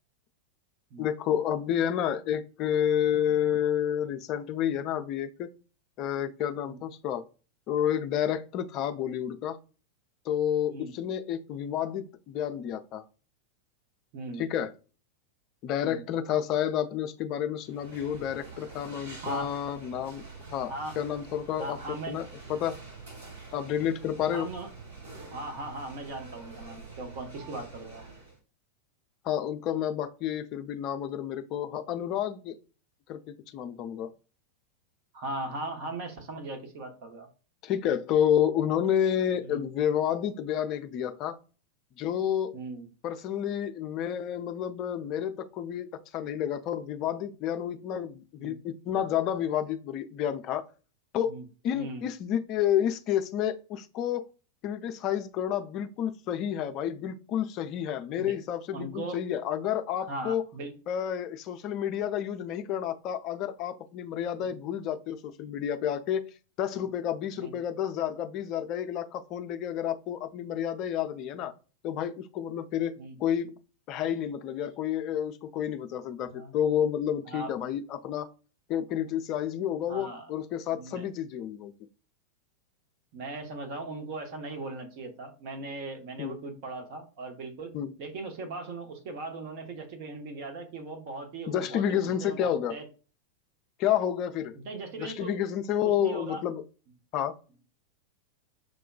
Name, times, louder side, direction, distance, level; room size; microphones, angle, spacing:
voice 1, 1.0-5.5 6.0-7.2 7.7-9.6 10.3-13.0 14.4-14.7 15.6-20.2 20.5-22.7 23.5-24.5 29.2-32.6 33.1-34.1 37.6-41.4 42.0-42.6 43.0-50.6 51.1-51.4 51.6-54.3 54.6-60.4 60.9-66.2 66.6-71.5 71.8-73.5 73.9-78.3 78.7-81.7 86.2-86.3 87.7-87.9 91.5-92.8 93.8-94.5 95.0-96.6 97.1-97.3, left 9 dB, 40° left, 0.4 m, -30 dB
voice 2, 14.1-14.5 15.8-16.0 19.2-19.5 20.7-20.9 21.6-22.2 24.3-24.7 25.3-28.0 35.1-37.3 39.3-39.7 42.5-42.9 48.4-48.6 51.3-51.4 51.7-52.1 58.1-58.3 58.7-59.2 60.1-60.7 64.4-64.5 66.7-66.8 67.4-67.5 73.0-73.2 76.3-76.5 77.2-77.5 79.9-80.3 80.7-81.0 83.1-87.7 88.0-92.9 94.5-95.3 95.8-96.4, right 2 dB, 45° right, 0.9 m, -39 dB
sound 1, 17.7-28.4, right 4 dB, 60° right, 1.4 m, -46 dB
6.5 x 2.2 x 2.2 m
figure-of-eight pair, 90°, 0 cm